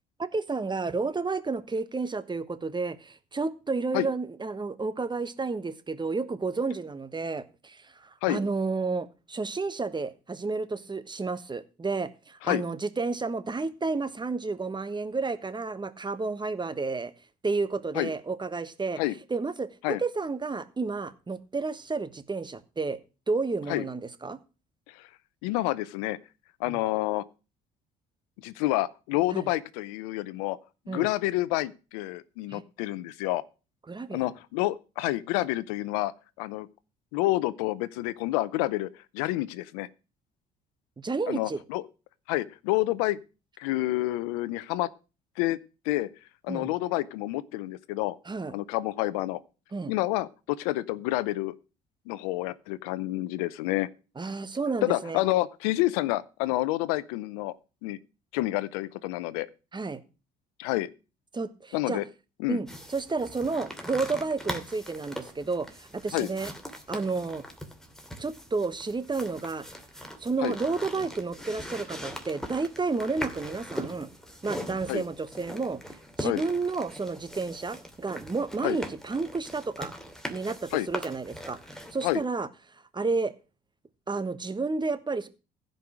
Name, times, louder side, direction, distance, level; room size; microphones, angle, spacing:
voice 1, 0.3-17.1 17.4-19.0 19.3-19.7 20.0-23.0 23.3-24.4 26.7-26.8 29.3-29.5 30.9-31.1 32.5-32.6 33.9-34.2 41.0-41.6 46.5-46.7 48.2-48.5 49.7-49.9 54.2-55.2 59.7-60.0 61.3-62.0 62.5-66.5 66.9-67.4 68.2-69.7 70.2-74.1 74.4-75.8 76.2-79.9 80.3-82.5 82.9-83.3 84.1-85.3, right 4 dB, 25° right, 1.3 m, -31 dB
voice 2, 25.4-26.2 26.6-27.2 28.4-30.6 30.9-33.4 34.1-36.1 36.4-36.7 37.1-38.9 39.1-39.9 41.3-41.8 42.3-43.2 43.6-44.9 45.4-45.6 45.8-46.1 46.4-48.2 48.5-49.4 49.9-51.5 52.1-53.9 54.8-57.5 57.8-58.0 58.3-59.5 60.6-60.9 61.7-62.0 62.4-62.6 66.1-66.3 70.4-70.6 74.9-75.0 76.2-76.4 78.6-78.8 80.7-80.9 82.0-82.2, left 17 dB, 85° left, 0.6 m, -28 dB
sound 1, 62.7-82.2, equal, 5° left, 2.6 m, -41 dB
15.0 x 5.5 x 6.3 m
hypercardioid pair, 60°, 19 cm